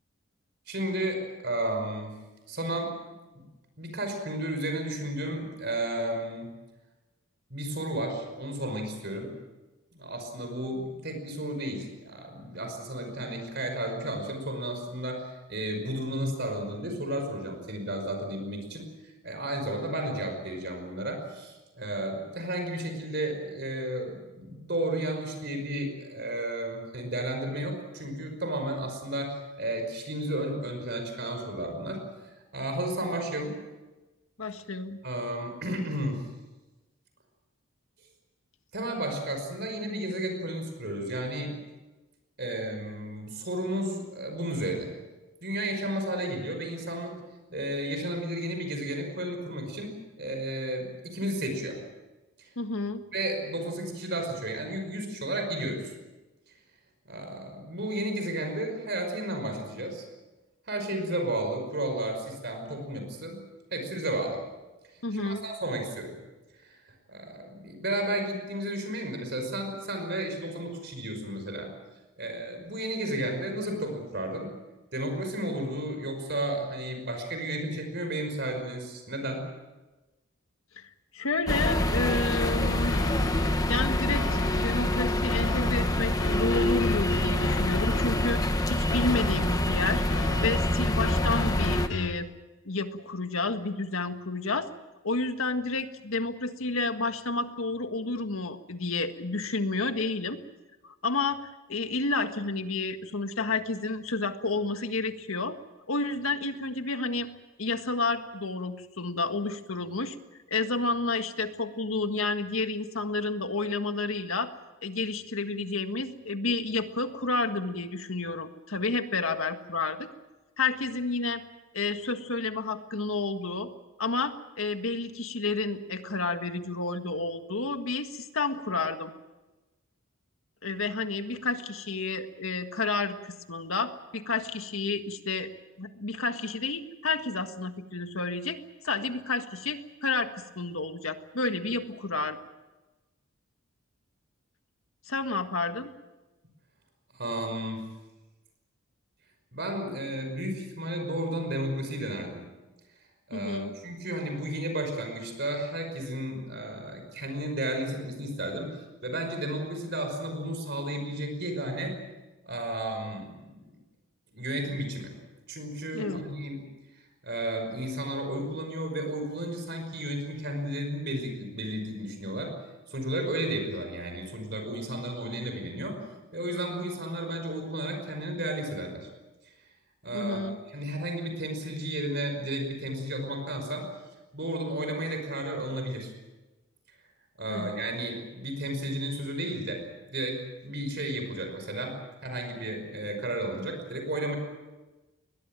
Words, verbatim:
Şimdi em, sana birkaç gündür üzerine düşündüğüm em, bir soru var. Onu sormak istiyorum. Aslında bu tek bir soru değil. Ya, Aslında sana bir tane hikaye tarzı bir şey anlatacağım. Sonra aslında e, bu durumda nasıl davrandığını diye sorular soracağım. Seni biraz daha tanıyabilmek için. E, aynı zamanda ben de cevap vereceğim bunlara. E, Herhangi bir şekilde e, doğru yanlış diye bir e, hani değerlendirme yok. Çünkü tamamen aslında e, kişiliğimizi ön, ön plana çıkaran sorular bunlar. E, hazırsan başlayalım. Başlayalım. Temel başlık aslında yine bir gezegen kolonisi kuruyoruz. Yani e, sorumuz e, bunun üzerine. Dünya yaşanmaz hale geliyor ve insanlık e, yaşanabilir yeni bir gezegenin koloni kurmak için e, ikimizi seçiyor. Hı hı. Ve doksan sekiz kişi daha seçiyor. Yani yüz kişi olarak gidiyoruz. E, bu yeni gezegende hayatı yeniden başlatacağız. Her şey bize bağlı. Kurallar, sistem, toplum yapısı hepsi bize bağlı. Hı hı. Şimdi ben sana sormak istiyorum. Beraber gittiğimizi düşünmeyelim de mesela sen sen ve işte doksan dokuz kişi gidiyorsun mesela. Ee, bu yeni gezegende nasıl bir toplum kurardın? Demokrasi mi olurdu yoksa hani başka bir yönetim şekli mi benimserdiniz? Neden? Şöyle, eee, yani direkt demokrasiyi entegre etmek zor olurdu diye düşünüyorum. Çünkü hiç bilmediğimiz bir yer ve sil baştan bir eee, yapı kuracağız, bir düzen kuracağız. O yüzden direkt demokrasiyle başlamak doğru olur mu diye düşünmüyor değilim. Ama e, illa ki hani bir sonuçta herkesin söz hakkı olması gerekiyor. O yüzden ilk önce bir hani yasalar doğrultusunda oluşturulmuş. E, zamanla işte topluluğun yani diğer insanların da oylamalarıyla e, geliştirebileceğimiz e, bir yapı kurardım diye düşünüyorum. Tabii hep beraber kurardık. Herkesin yine e, söz söyleme hakkının olduğu ama e, belli kişilerin e, karar verici rolde olduğu bir sistem kurardım. E, ve hani birkaç kişiyi e, karar kısmında, birkaç kişiyi işte birkaç kişi değil, herkes aslında fikrini söyleyecek. Sadece birkaç kişi karar kısmında olacak. Böyle bir yapı kurardım. Sen ne yapardın? Am, ben e, büyük ihtimalle doğrudan demokrasiyi denerdim. Hı E, hı. Çünkü hani bu yeni başlangıçta herkesin e, kendini değerli hissetmesini isterdim. Ve bence demokrasi de aslında bunu sağlayabilecek yegane am, yönetim biçimi. Çünkü Evet. hani e, insanlar oy kullanıyor ve oy kullanınca sanki yönetimi kendilerinin belirlediğini, belirlediğini düşünüyorlar. Sonuç olarak öyle de yapıyorlar yani. Sonuç olarak o insanların oylarıyla biliniyor. Ve o yüzden bu insanlar bence oy kullanarak kendilerini değerli hissederler. E, Hı hı. Hani herhangi bir temsilci yerine direkt bir temsilci atmaktansa doğrudan oylamayla kararlar alınabilir. Ee, Hı hı. Yani bir temsilcinin sözü değil de direkt bir şey yapılacak mesela. Herhangi bir e, karar alınacak. Direkt oylama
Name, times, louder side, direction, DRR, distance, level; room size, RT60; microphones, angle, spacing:
voice 1, 0.7-2.2 2.5-2.9 3.3-3.5 3.8-6.5 7.5-9.3 9.9-32.0 32.5-33.6 35.0-36.2 38.7-41.5 42.4-44.9 45.4-47.2 47.5-51.8 52.4-52.5 53.1-55.9 57.1-60.1 60.7-63.4 63.7-64.4 64.9-66.2 66.5-71.7 72.2-74.5 74.9-79.5 147.1-147.8 149.5-152.4 153.3-162.0 162.4-163.6 164.3-165.2 165.5-166.6 167.2-172.6 172.9-176.0 176.3-179.1 180.0-183.9 184.3-186.1 187.4-194.4, right 1 dB, 55° right, 5 dB, 5.5 m, -33 dB
voice 2, 34.4-35.0 52.6-53.0 65.0-65.4 80.8-83.0 83.4-90.0 90.4-92.3 92.6-94.7 95.0-100.4 100.8-105.6 105.9-107.3 107.6-110.2 110.5-114.5 114.8-120.1 120.6-121.4 121.7-123.7 124.0-129.1 130.6-135.5 135.8-138.6 138.8-142.4 145.1-145.9 153.3-153.7 165.9-166.2 180.1-180.6 187.5-187.7, left 3 dB, 85° left, 8 dB, 1.7 m, -30 dB
sound 1, 81.5-91.9, left 1 dB, 20° left, 1.2 m, -26 dB
sound 2, 82.9-83.7 84.1-84.9 85.3-88.5 88.9-89.7 90.1-92.3, left 3 dB, 65° left, 1.0 m, -34 dB
22.5 x 20.0 x 9.0 m, 1.1 s
head